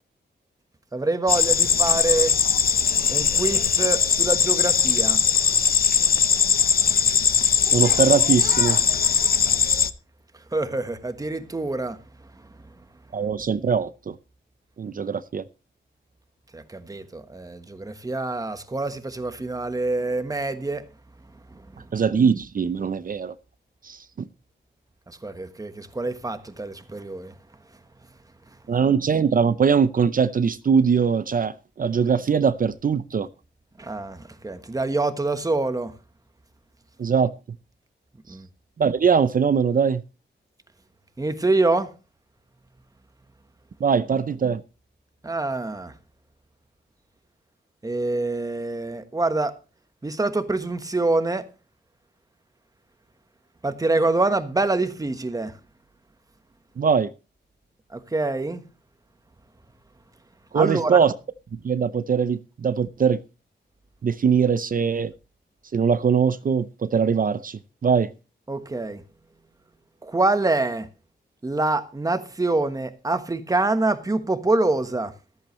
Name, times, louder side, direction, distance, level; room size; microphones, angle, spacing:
voice 1, 0.9-2.4 3.1-5.3 10.5-12.0 16.5-20.8 21.5-21.8 25.1-27.3 33.8-35.9 38.3-38.5 41.2-41.9 45.2-45.9 47.8-49.6 50.0-51.4 53.6-55.5 57.9-58.6 60.5-61.0 68.5-69.0 70.0-70.9 71.4-75.1, right 2 dB, 20° right, 1.3 m, -25 dB
sound 1, 1.3-9.9, left 7 dB, 50° left, 0.7 m, -20 dB
voice 2, 7.6-8.8 13.1-14.1 14.8-15.4 21.9-23.3 23.8-24.3 28.7-33.3 37.0-37.3 38.8-40.0 43.8-44.6 56.8-57.1 60.5-61.1 61.6-63.2 64.0-65.1 65.7-68.1, right 6 dB, 45° right, 0.6 m, -21 dB
13.5 x 13.5 x 3.1 m
wide cardioid pair, 140°, 19 cm